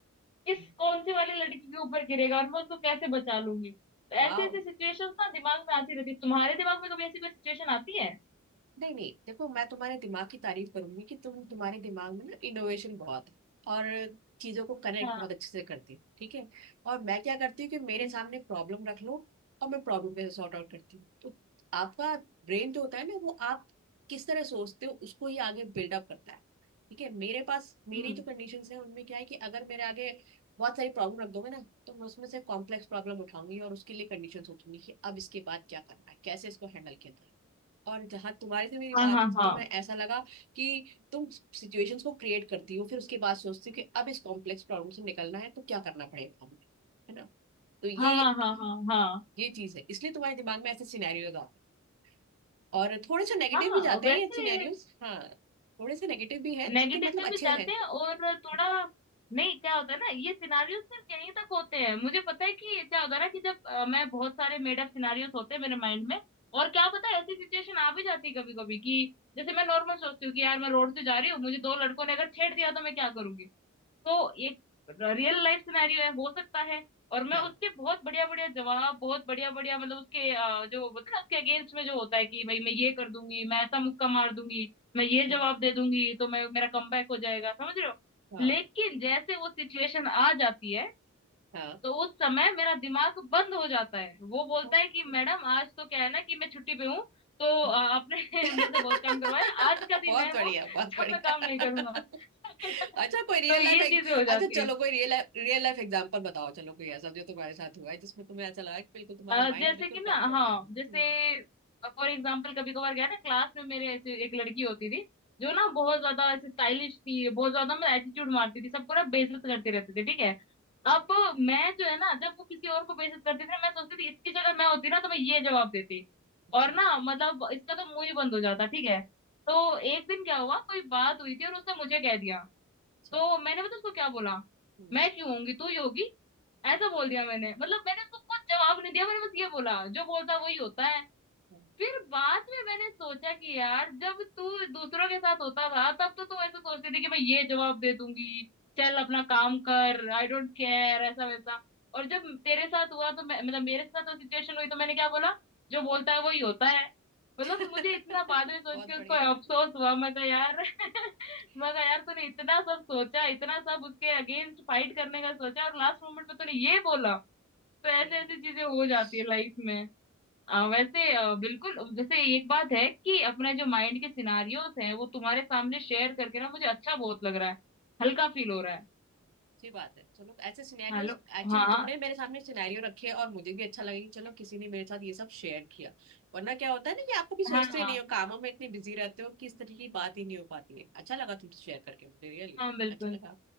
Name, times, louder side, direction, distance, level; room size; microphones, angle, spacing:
voice 1, 0.5-3.7 4.1-8.2 15.0-15.2 18.0-18.1 28.0-28.2 38.9-39.6 48.0-49.2 53.5-54.7 56.7-58.9 59.3-66.2 66.5-69.1 69.4-73.5 74.0-74.5 74.9-76.8 77.1-84.7 84.9-87.9 88.4-90.9 91.8-97.0 97.4-100.5 100.9-101.9 102.4-102.7 103.5-104.7 109.3-111.4 111.8-115.0 115.4-120.3 120.8-122.3 122.6-126.0 126.5-129.0 129.5-132.4 133.1-134.4 134.9-136.1 136.6-141.0 141.8-148.4 148.8-151.6 151.9-155.3 155.7-156.9 157.4-167.2 167.8-169.9 170.5-177.5 178.0-178.8 180.9-181.2 181.4-181.9 187.5-187.9 192.6-193.2, left 3 dB, 25° left, 0.5 m, -30 dB
voice 2, 4.2-4.5 8.8-13.2 13.7-19.2 19.6-21.3 21.7-23.6 24.1-26.4 27.0-35.8 36.2-37.1 37.9-39.2 39.4-46.5 47.1-47.3 47.8-48.3 49.4-51.5 52.7-55.3 55.8-57.7 77.3-77.5 85.3-85.4 88.3-88.6 91.5-91.8 94.6-94.7 97.6-97.7 98.4-99.7 100.1-101.8 102.6-109.8 110.1-110.6 110.9-111.1 134.8-135.0 141.5-141.7 157.4-157.9 158.5-159.2 168.0-168.1 170.5-170.6 179.6-179.9 180.2-192.6 193.0-193.3, right 6 dB, 70° right, 0.4 m, -35 dB
2.3 x 2.2 x 2.5 m
head